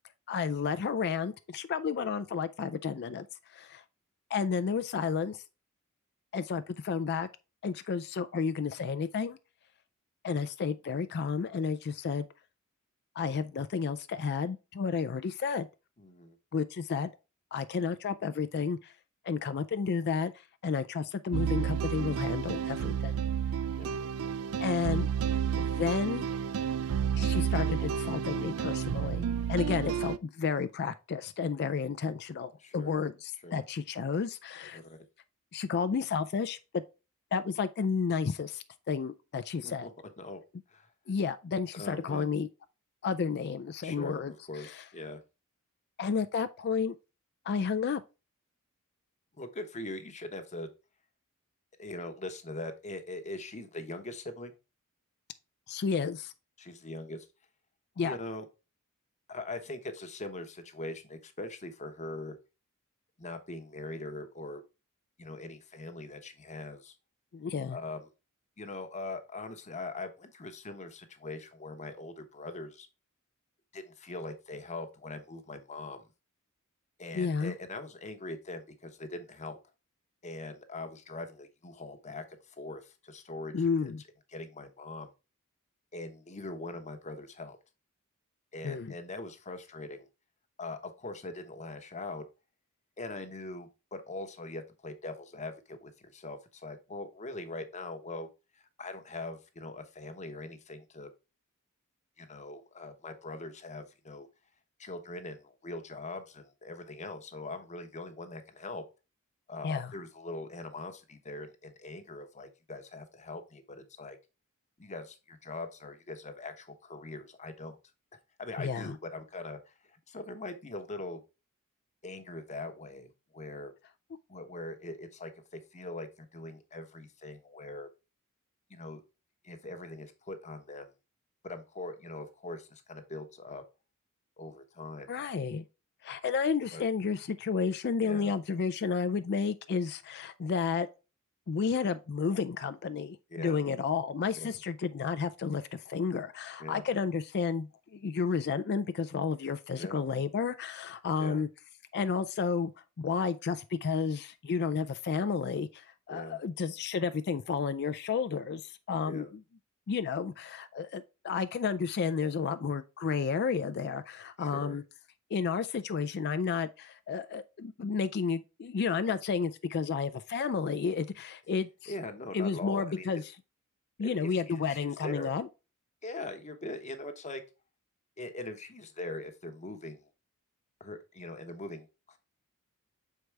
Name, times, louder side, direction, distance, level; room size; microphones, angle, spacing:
voice 1, 0.3-3.3 3.5-3.8 4.3-5.4 6.3-7.3 7.6-9.4 10.2-12.3 13.2-15.7 16.5-17.1 17.5-18.9 19.2-23.2 24.6-25.1 25.6-26.3 27.2-34.8 35.5-36.8 37.3-39.9 41.1-42.5 43.0-44.8 46.0-46.9 47.5-48.0 55.7-56.3 58.0-58.2 67.3-67.8 77.1-77.5 83.5-84.0 88.6-88.9 109.6-109.9 118.6-118.9 135.1-135.7 136.0-140.9 141.5-151.5 151.9-152.7 153.0-159.4 159.9-164.8 165.3-171.9 172.3-173.2 174.0-175.5, left 6 dB, 50° left, 0.4 m, -32 dB
voice 2, 16.0-16.4 23.7-24.0 32.6-32.9 33.4-33.7 34.7-35.0 39.6-39.9 40.2-40.4 40.7-40.9 41.8-42.3 43.8-45.2 49.4-50.7 51.8-54.5 56.6-57.3 58.0-58.5 59.3-62.4 63.2-64.6 65.2-67.0 67.7-68.1 68.6-72.9 73.7-76.0 77.0-79.6 80.2-83.5 83.8-83.9 84.3-85.1 85.9-87.6 88.5-90.1 90.6-92.2 93.0-98.3 98.5-101.1 102.2-104.3 104.8-108.8 109.5-114.2 114.8-117.8 118.4-121.2 122.0-123.7 124.3-127.9 128.7-129.0 129.4-130.9 131.4-133.6 134.4-135.1 136.7-136.8 138.0-138.3 143.3-143.6 144.4-144.5 146.6-146.8 149.8-150.0 151.2-151.4 156.1-156.4 159.0-159.3 164.4-164.8 171.9-173.1 174.0-175.3 176.0-177.4 178.2-180.1 180.8-182.2, left 2 dB, 30° left, 0.9 m, -42 dB
sound 1, 21.3-30.2, right 8 dB, 70° right, 0.4 m, -31 dB
6.5 x 4.7 x 3.3 m
head